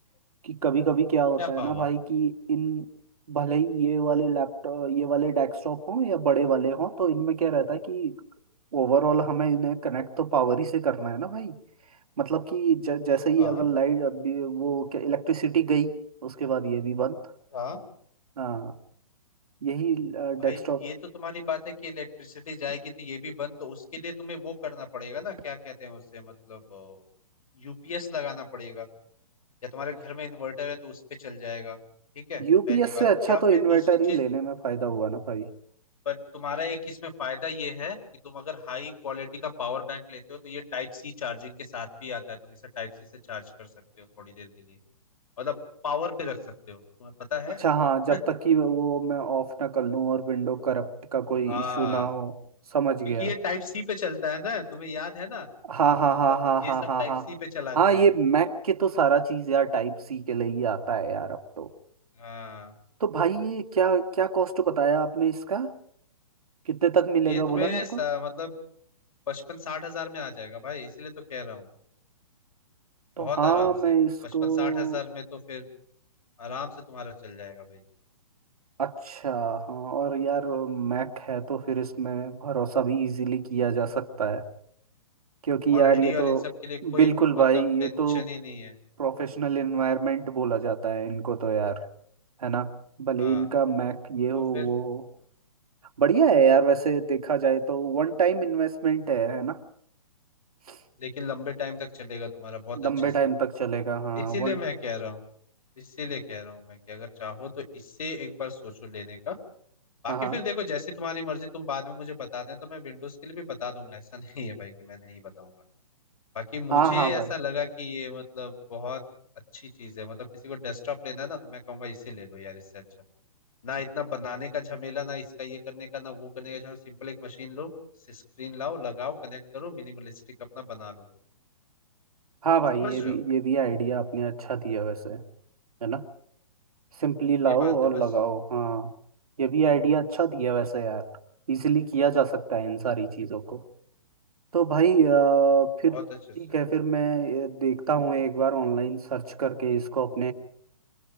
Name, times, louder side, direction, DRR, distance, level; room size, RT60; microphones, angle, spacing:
voice 1, 0.4-2.9 3.3-8.2 8.7-11.6 12.2-15.9 16.2-17.2 18.4-18.7 19.6-20.8 32.4-35.5 47.6-52.3 52.7-53.3 55.7-57.2 57.8-61.7 63.0-65.7 66.7-68.0 73.2-75.0 78.8-84.4 85.4-86.4 86.8-88.2 89.0-91.8 92.4-92.7 93.0-95.0 96.0-99.6 100.7-100.8 102.8-104.6 110.1-110.4 116.7-117.3 132.4-135.2 135.8-136.0 137.0-138.9 139.4-141.1 141.5-143.6 144.5-146.0 146.4-150.3, right 6 dB, 80° right, 5 dB, 2.3 m, -25 dB
voice 2, 1.4-1.9 13.4-13.6 17.5-17.8 20.4-27.1 27.5-28.9 29.6-31.8 32.1-33.8 34.1-34.2 36.0-38.0 38.2-42.9 43.3-43.7 44.0-44.8 45.4-45.6 45.8-46.4 46.7-47.6 48.1-48.2 51.5-52.1 53.2-55.5 56.1-58.0 62.2-62.7 67.2-68.5 69.3-71.7 73.2-73.9 74.2-75.7 76.4-77.8 85.7-86.4 86.6-87.1 87.4-88.7 93.2-93.5 94.3-94.7 101.0-103.1 104.2-105.2 105.8-109.4 110.0-115.6 116.3-119.0 119.5-122.8 123.6-127.7 128.1-130.1 130.5-131.0 132.7-133.2 137.4-138.0 145.8-146.0, left 5 dB, 70° left, 4 dB, 4.3 m, -35 dB
27.0 x 21.0 x 5.1 m, 0.64 s
hypercardioid pair, 180°, 19 cm